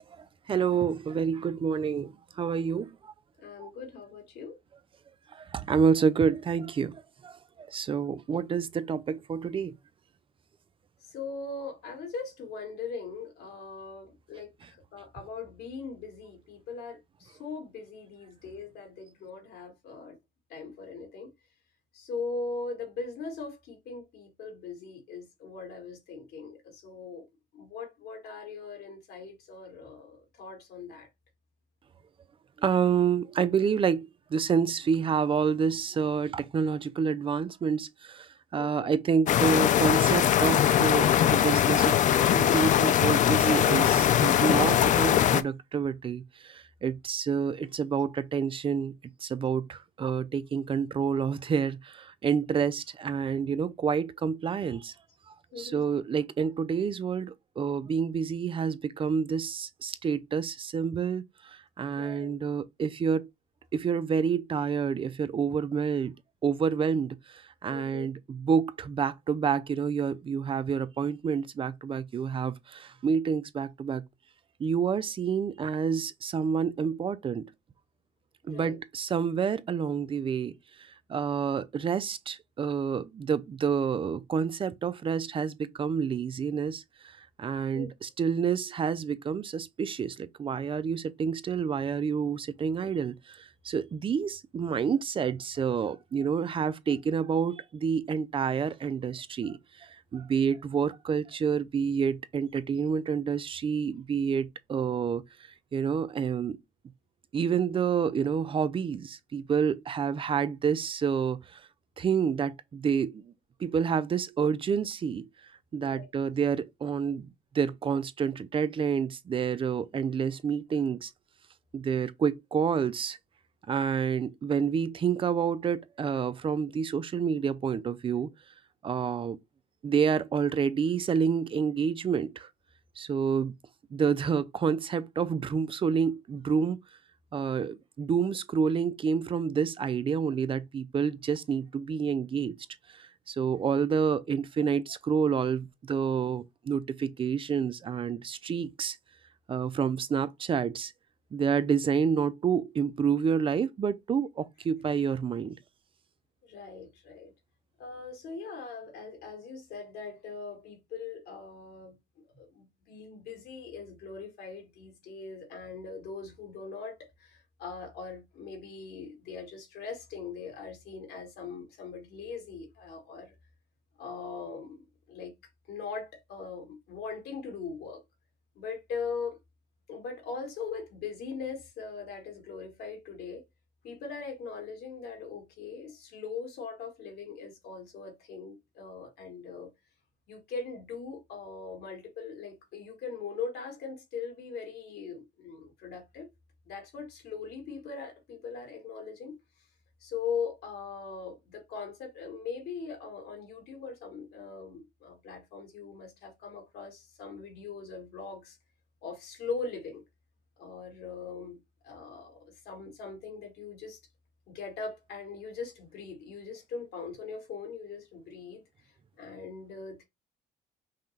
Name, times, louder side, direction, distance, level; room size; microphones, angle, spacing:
voice 1, 0.5-3.1 3.6-3.7 5.3-9.8 32.6-42.0 42.2-49.0 49.2-54.9 55.3-63.3 63.7-66.1 66.4-74.0 74.6-77.5 78.4-105.2 105.7-106.6 107.3-111.6 112.0-113.3 113.6-115.3 115.7-121.1 121.7-123.2 123.7-128.3 128.8-129.4 129.8-132.5 133.0-133.5 133.9-136.8 137.3-142.6 142.9-149.0 149.5-150.9 151.3-155.6, right 6 dB, 30° right, 0.4 m, -28 dB
voice 2, 3.4-4.6 11.1-20.2 20.5-21.3 21.9-27.2 27.5-31.1 38.6-38.9 55.5-55.8 61.9-62.4 67.7-68.1 78.5-78.8 87.7-87.9 115.8-116.1 156.4-157.3 157.8-162.0 162.3-173.3 174.0-175.3 175.7-178.0 178.6-179.4 179.9-183.4 183.8-189.7 190.3-196.3 196.7-199.4 200.0-208.6 209.0-210.0 210.6-211.6 211.8-212.4 212.7-214.0 214.5-218.6 219.2-220.0, left 5 dB, 70° left, 1.8 m, -40 dB
sound 1, 39.3-45.4, left 11 dB, 50° left, 0.4 m, -22 dB
5.6 x 2.3 x 3.2 m
cardioid pair, 110°, 17 cm